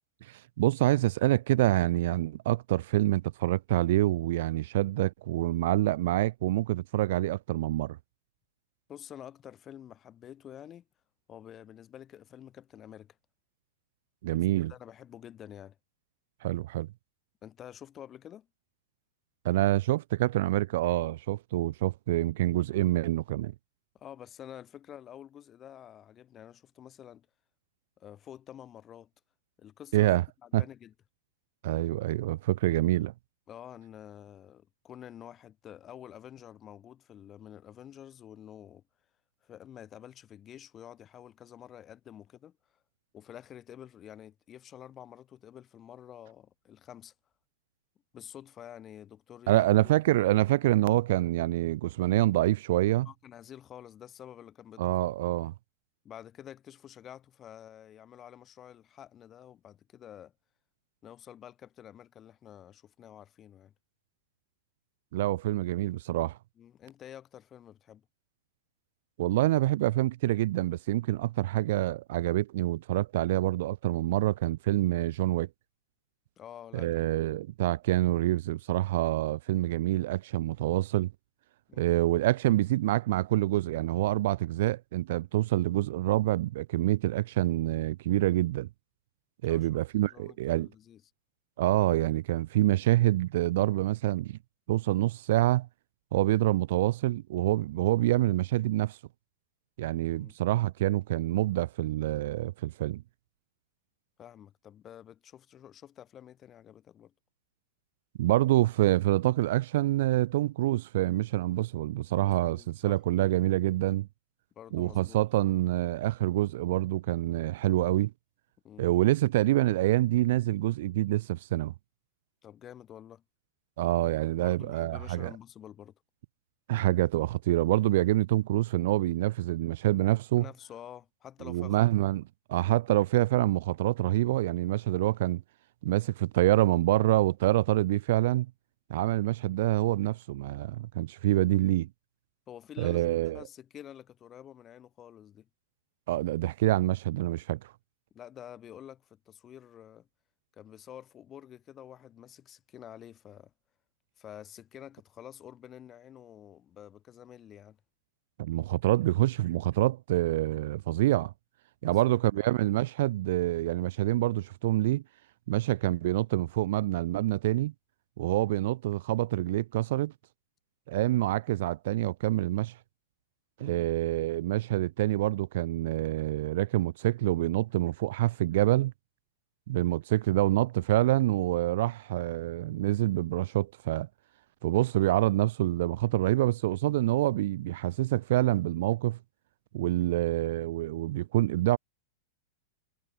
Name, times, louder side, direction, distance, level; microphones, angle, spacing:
voice 1, 0.3-8.0 14.2-14.7 16.4-16.9 19.4-23.5 29.9-30.2 30.5-30.6 31.6-33.1 49.5-53.1 54.8-55.5 65.1-66.4 69.2-75.5 76.7-81.1 81.8-88.7 89.4-90.7 91.6-94.4 94.7-95.7 96.1-99.0 99.8-103.0 108.2-114.1 114.7-118.1 118.8-121.7 123.8-125.3 126.7-130.4 131.5-132.2 132.5-135.4 135.8-138.5 138.9-141.9 142.8-143.4 146.1-147.7 158.4-161.3 161.8-165.0 165.5-167.7 168.2-170.1 170.9-172.7 173.6-178.9 179.7-184.1 184.6-189.2 189.7-191.8, right 15 dB, 65° right, 0.3 m, -26 dB
voice 2, 8.9-10.8 11.3-13.2 14.3-15.8 17.4-18.5 23.9-27.3 28.0-29.1 29.6-30.1 30.4-30.9 33.5-38.8 39.4-42.6 43.1-47.1 48.1-49.9 53.0-55.0 56.0-60.3 61.0-63.7 66.6-68.0 76.4-77.3 81.7-81.9 89.4-91.0 100.2-100.4 104.2-107.1 112.2-113.3 114.6-115.2 118.6-118.9 122.4-123.2 124.3-125.9 130.4-131.9 142.5-145.5 148.1-150.1 150.6-153.5 154.2-157.8 160.4-160.7 161.8-162.1 173.6-173.9, left 10 dB, 30° left, 7.7 m, -49 dB
hypercardioid pair, 115°, 0 cm